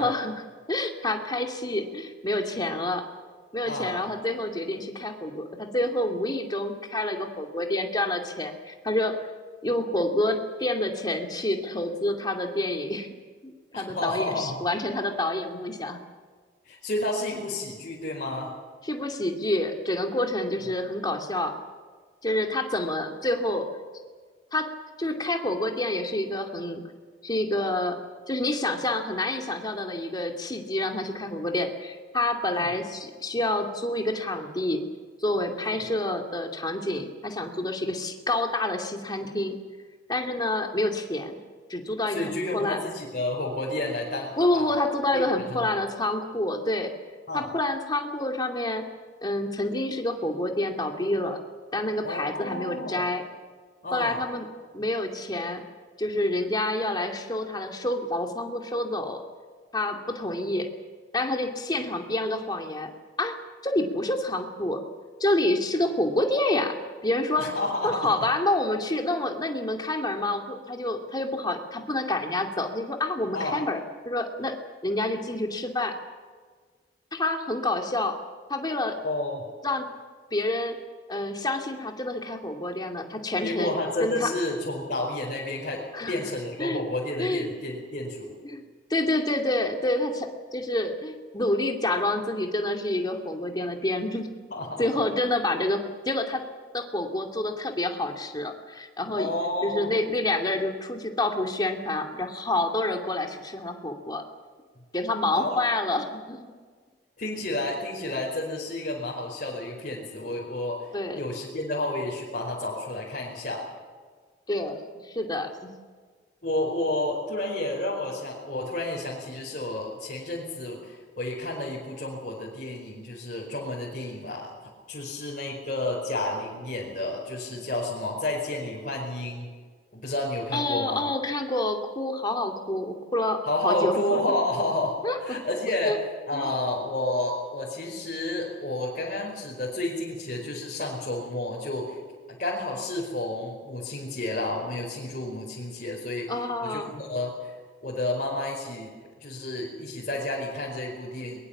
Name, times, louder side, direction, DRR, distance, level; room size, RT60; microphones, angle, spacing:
voice 1, 0.0-3.0 3.5-9.1 9.6-13.1 13.4-16.0 18.8-21.6 22.2-23.7 24.5-24.7 25.0-26.8 27.2-28.0 28.3-34.8 35.2-39.6 40.1-41.4 41.7-42.8 44.4-46.9 47.3-48.8 49.2-51.4 51.7-53.2 53.9-54.5 54.7-55.6 56.0-59.2 59.7-60.7 61.1-62.9 63.2-63.4 63.6-64.8 65.2-66.8 67.0-67.5 67.8-73.8 74.1-74.5 74.8-76.0 77.1-78.2 78.5-79.0 79.6-79.9 80.3-80.8 81.1-84.3 85.9-86.1 86.6-86.8 87.2-87.5 88.4-88.6 88.9-94.4 94.8-96.4 96.7-99.3 99.6-104.2 104.9-106.4 110.9-111.2 114.5-114.8 115.1-115.8 130.5-134.2 135.0-135.2 135.7-136.0 136.3-136.5 146.3-146.9, left 1 dB, 25° left, 3 dB, 2.5 m, -28 dB
voice 2, 3.6-4.1 13.7-14.6 16.6-18.5 32.5-32.7 35.6-35.8 42.1-44.9 45.1-45.6 47.3-47.5 52.0-53.1 53.8-54.2 67.4-68.1 73.3-73.6 79.0-79.4 83.4-88.3 94.5-94.8 99.1-100.0 105.3-105.6 107.2-110.8 111.1-113.7 116.4-124.5 124.9-129.5 129.9-131.0 133.4-135.0 135.2-135.9 136.3-142.0 142.4-146.3 146.6-147.5 147.8-151.4, left 2 dB, 50° left, -5 dB, 5.0 m, -31 dB
22.0 x 21.5 x 7.4 m, 1.6 s
head